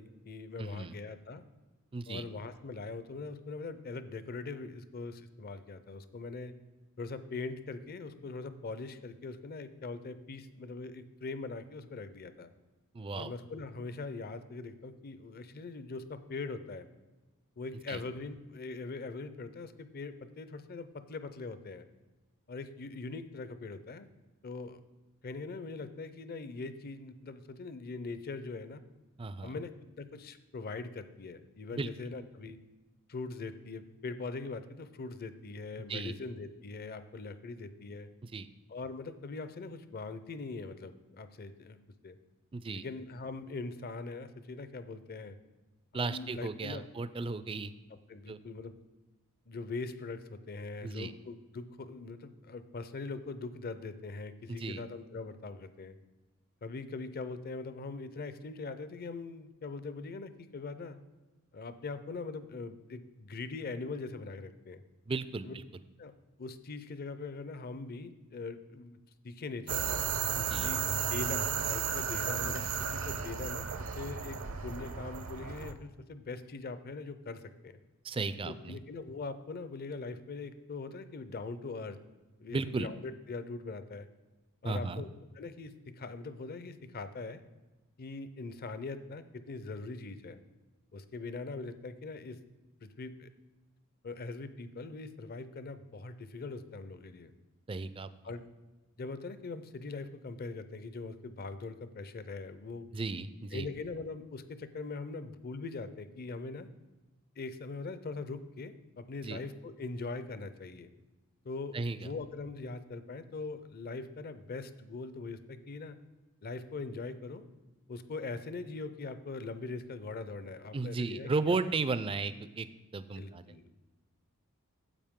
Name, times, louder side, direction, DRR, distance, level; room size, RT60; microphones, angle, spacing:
voice 1, 0.0-1.4 2.1-6.5 7.0-12.5 13.1-16.9 17.6-21.9 22.5-24.1 24.4-24.8 25.2-28.8 29.4-32.6 33.1-38.1 38.7-41.8 42.0-42.2 42.7-45.4 45.9-46.9 48.1-48.8 49.5-56.0 56.6-61.0 61.5-64.8 65.4-65.5 66.0-66.1 66.4-69.0 69.2-70.0 70.6-74.4 74.6-77.8 78.4-82.0 82.4-84.1 84.6-85.1 85.4-87.4 88.0-90.4 90.9-92.4 92.8-93.3 94.0-97.3 98.2-98.5 99.0-102.9 103.5-106.7 107.4-110.9 111.4-111.8 112.0-116.0 116.4-117.4 117.9-121.6 123.2-123.6, left 3 dB, 45° left, 12 dB, 0.5 m, -41 dB
voice 2, 0.6-0.9 1.9-2.2 12.9-13.3 17.9-18.0 29.2-29.6 31.7-31.9 35.9-36.1 38.2-38.5 42.5-42.8 45.9-47.7 48.3-48.4 50.8-51.1 54.5-54.8 65.1-65.6 70.3-70.7 78.0-78.8 82.5-82.9 84.6-85.0 97.7-98.1 102.9-103.7 109.2-109.4 111.7-112.1 120.7-122.7 122.9-123.4, right 3 dB, 25° right, 14 dB, 0.3 m, -35 dB
sound 1, 69.7-75.7, right 7 dB, 65° right, 0.6 m, -34 dB
9.9 x 7.4 x 3.7 m, 1.2 s
head